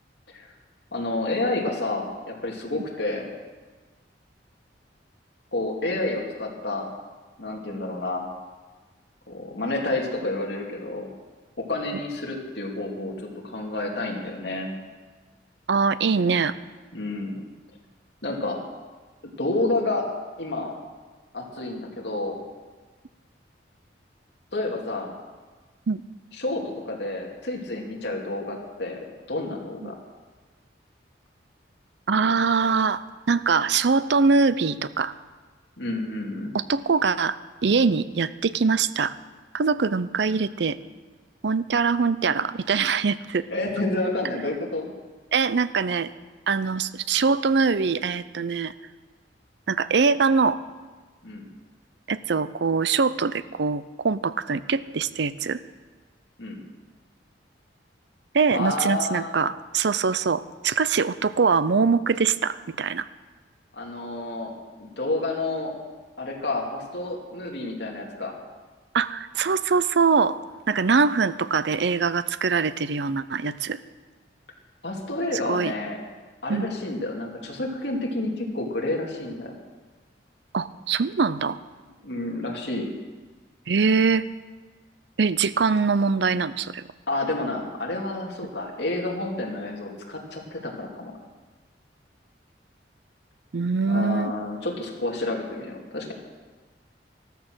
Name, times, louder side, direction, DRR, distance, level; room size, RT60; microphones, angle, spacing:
voice 1, 0.9-3.3 5.5-6.9 7.4-8.2 9.3-11.1 11.6-14.7 16.9-17.4 18.2-18.6 19.4-20.1 20.4-20.7 21.3-22.4 24.5-25.1 26.3-30.0 35.8-36.6 43.5-44.9 51.2-51.4 56.4-56.6 58.5-59.3 63.7-64.5 64.8-65.7 66.2-68.4 74.8-76.0 76.4-79.5 82.0-82.9 87.1-91.1 93.9-96.1, left 2 dB, 65° left, 0 dB, 2.6 m, -29 dB
voice 2, 15.7-16.5 25.9-26.0 29.8-29.9 32.1-33.0 33.3-35.1 36.5-39.2 39.5-40.8 41.4-43.5 45.3-46.1 46.5-48.7 49.7-50.6 52.1-55.6 58.3-63.1 68.9-70.4 70.7-73.8 75.5-75.7 76.5-76.7 80.5-81.6 83.7-84.2 85.2-86.8 93.5-94.3, right 5 dB, 70° right, 15 dB, 0.5 m, -23 dB
14.0 x 12.5 x 6.3 m, 1.3 s
head